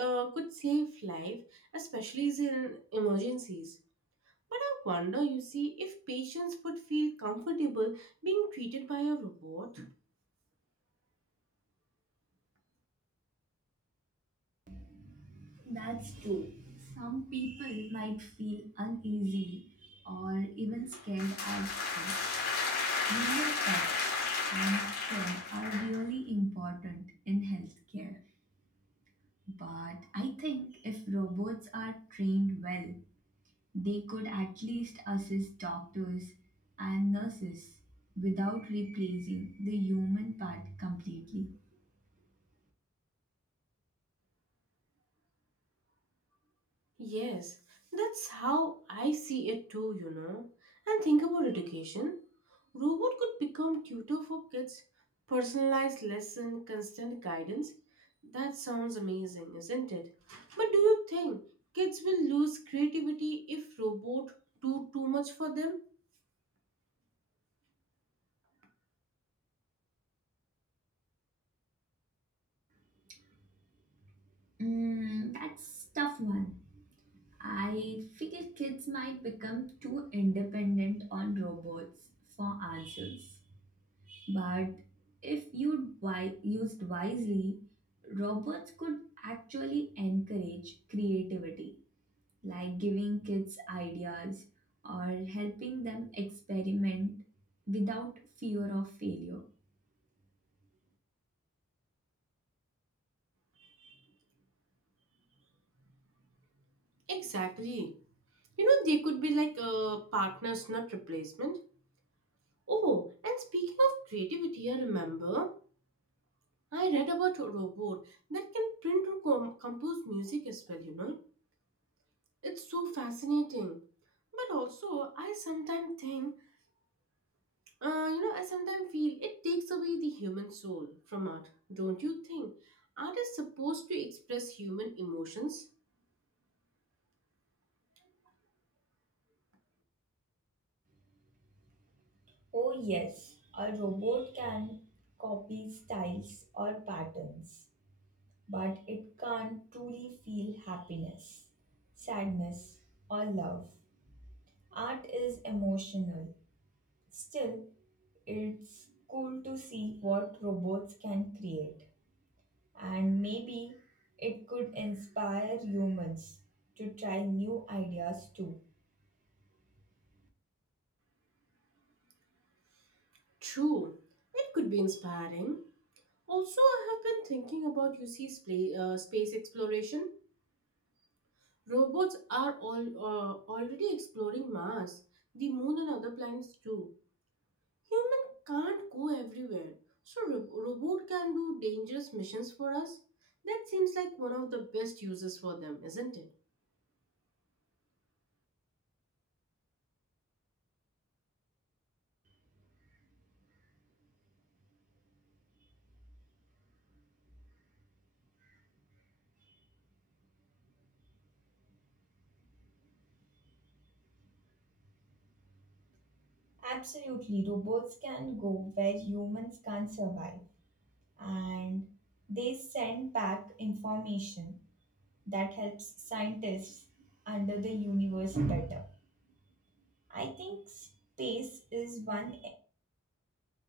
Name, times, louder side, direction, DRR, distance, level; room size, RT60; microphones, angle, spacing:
voice 1, 0.0-1.4 1.7-3.7 4.5-9.9 47.0-47.5 47.9-50.4 50.9-52.2 52.7-54.8 55.3-57.7 58.2-60.0 60.3-61.4 61.7-64.3 64.6-65.8 103.8-104.0 107.1-107.9 108.6-111.6 112.7-115.5 116.7-118.0 118.3-121.2 122.4-123.8 124.3-126.4 127.8-131.4 131.8-132.5 133.0-135.6 173.4-173.9 174.3-175.6 176.3-180.1 181.7-185.0 185.3-186.9 187.9-189.7 190.1-193.0 193.4-196.2, right 3 dB, 65° right, 5 dB, 0.8 m, -33 dB
voice 2, 14.7-21.7 22.0-22.6 23.1-24.1 24.5-28.2 29.6-33.0 33.7-36.3 36.8-37.7 38.2-41.5 74.6-76.6 77.4-81.9 82.4-83.3 84.1-84.7 85.2-87.6 88.0-91.7 92.4-94.4 94.8-97.2 97.7-98.1 98.4-99.4 142.5-144.8 145.2-147.4 148.5-151.4 152.0-152.7 153.1-153.7 154.7-156.3 157.1-157.6 158.3-158.8 159.1-161.7 162.7-163.7 164.2-166.3 166.8-168.5 216.6-220.4 221.2-221.8 222.3-224.5 225.3-226.8 227.3-228.8 230.1-230.9 231.2-232.5, right 1 dB, 35° right, 3 dB, 0.8 m, -36 dB
sound 1, 20.9-26.0, left 4 dB, 45° left, 1.0 m, -33 dB
3.2 x 2.8 x 3.8 m, 0.38 s
head